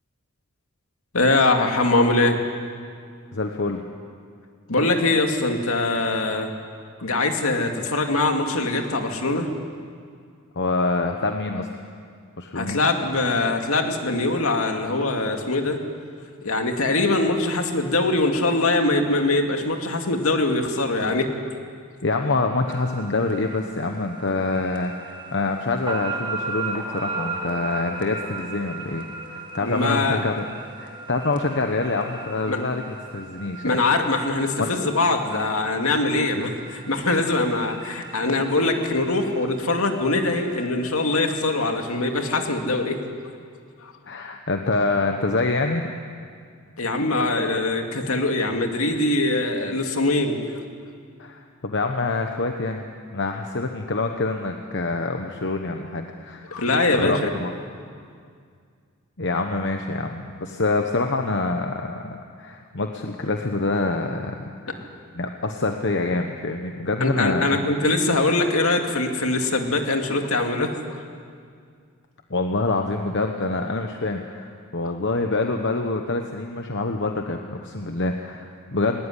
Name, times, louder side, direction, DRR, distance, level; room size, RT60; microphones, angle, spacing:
voice 1, 1.1-2.4 4.7-6.5 7.0-9.5 12.6-15.8 16.4-21.3 29.6-30.2 32.5-32.6 33.6-43.0 43.8-43.9 46.8-50.4 56.5-57.3 67.0-71.0, left 2 dB, 70° left, 4 dB, 2.4 m, -22 dB
voice 2, 3.3-3.8 10.5-11.8 12.4-12.8 22.0-30.5 30.7-33.8 34.6-34.7 44.1-45.9 51.2-52.8 53.1-56.5 57.0-57.5 59.2-67.6 72.3-79.1, left 3 dB, 55° left, 4 dB, 1.1 m, -26 dB
sound 1, 22.7-40.6, right 4 dB, 20° right, 2.2 m, -37 dB
20.5 x 19.5 x 10.0 m, 2.2 s
head